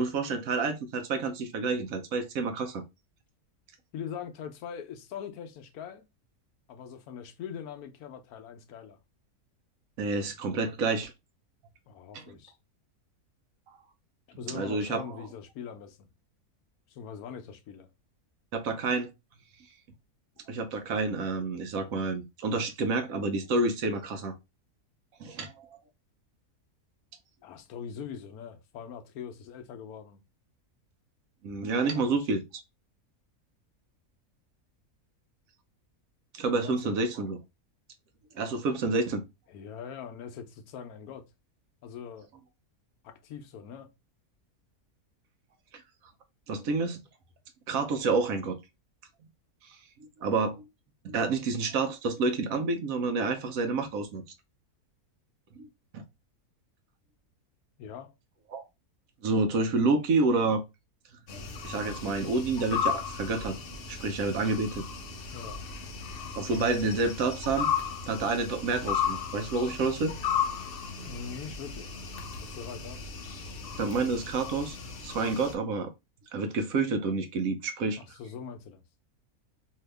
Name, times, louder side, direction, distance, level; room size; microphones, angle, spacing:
voice 1, 0.0-2.8 10.0-11.1 12.1-12.2 14.5-15.0 18.5-19.1 20.5-24.3 25.2-25.7 31.4-32.4 36.3-37.4 38.3-39.2 46.5-47.0 47.7-48.6 50.2-50.7 51.0-54.2 55.5-55.7 55.9-56.0 58.5-58.6 59.2-60.6 61.6-63.6 63.9-64.8 66.3-67.7 68.1-70.1 71.0-71.1 73.8-74.8 75.0-75.9 76.3-78.0, right 3 dB, 70° right, 1.0 m, -29 dB
voice 2, 3.9-6.1 6.7-9.0 11.9-12.5 14.3-16.1 16.9-17.9 27.4-30.2 31.8-32.3 36.5-37.0 39.5-41.2 41.8-42.3 43.0-43.9 57.8-58.1 65.3-65.6 71.1-71.9 72.5-73.0 78.0-78.8, left 7 dB, 80° left, 1.1 m, -42 dB
sound 1, 61.3-75.5, left 7 dB, 55° left, 0.7 m, -35 dB
2.8 x 2.7 x 3.2 m
omnidirectional pair, 1.6 m